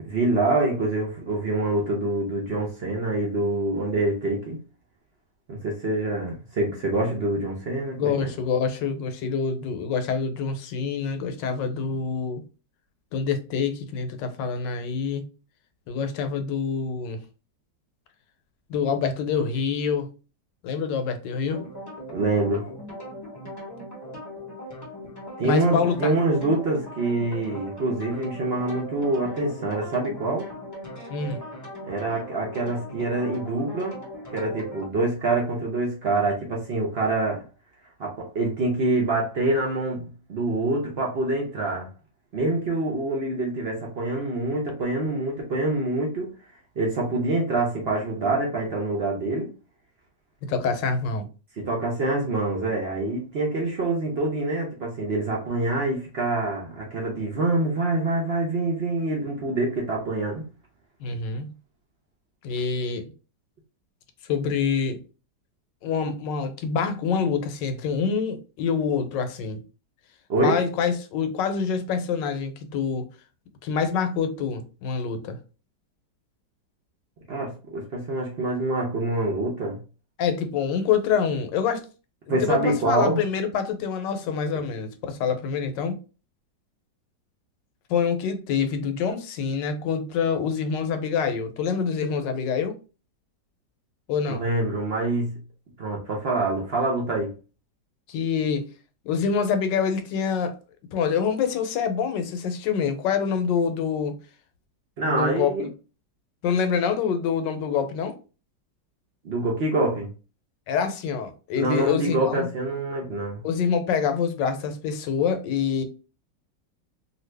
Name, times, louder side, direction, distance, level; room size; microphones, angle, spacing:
voice 1, 0.0-4.6 5.5-8.3 22.1-22.7 25.4-30.5 31.8-34.0 34.3-37.5 38.0-41.9 42.3-46.3 46.8-49.5 51.6-60.4 70.3-70.6 77.3-79.8 82.3-83.2 94.3-95.3 95.8-97.3 105.0-105.7 109.2-110.1 111.6-113.4, right 2 dB, 65° right, 0.6 m, -26 dB
voice 2, 7.9-12.4 13.1-15.2 15.9-17.2 18.7-20.1 20.6-21.7 25.4-26.1 31.1-31.4 50.5-51.3 61.0-61.5 62.4-63.1 64.3-65.0 65.8-69.6 70.4-73.0 73.6-75.4 80.2-81.9 82.3-86.0 87.9-92.8 94.1-94.4 98.1-98.7 99.0-100.6 100.9-104.2 105.1-105.5 106.4-108.1 110.7-112.5 113.4-115.8, left 6 dB, 80° left, 1.2 m, -26 dB
sound 1, 21.5-34.9, left 1 dB, 15° left, 0.6 m, -39 dB
2.7 x 2.6 x 3.2 m
omnidirectional pair, 1.9 m